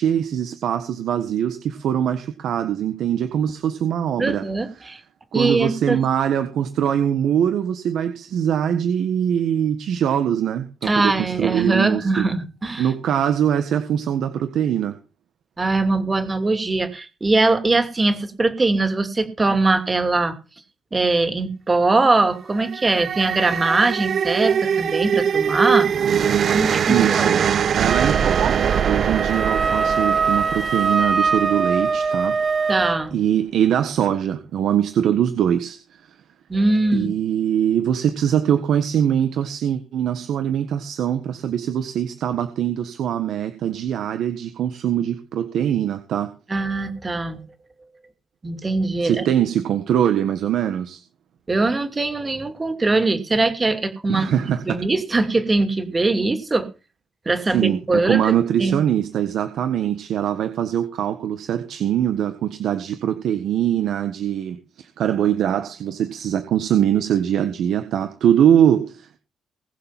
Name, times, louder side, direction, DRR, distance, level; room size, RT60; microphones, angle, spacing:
voice 1, 0.0-4.5 4.8-4.9 5.3-12.2 12.8-15.0 26.9-27.4 27.8-28.6 28.9-32.4 33.1-35.8 36.9-46.3 49.0-51.0 54.1-54.8 57.5-69.2, right 9 dB, 80° right, 9 dB, 1.5 m, -22 dB
voice 2, 4.2-5.0 5.3-6.0 10.8-12.9 15.6-20.4 20.9-25.9 26.5-27.3 32.7-33.1 36.5-37.1 46.5-47.4 48.4-49.2 51.5-54.3 54.6-56.7 57.3-58.3 58.6-58.7, right 3 dB, 20° right, 9 dB, 2.5 m, -21 dB
sound 1, 22.5-31.8, right 8 dB, 55° right, 0.7 m, -22 dB
Wind instrument woodwind instrument, 27.8-33.0, right 5 dB, 40° right, 2.6 m, -22 dB
20.5 x 7.2 x 5.9 m, 0.32 s
cardioid pair, 140°, 0 cm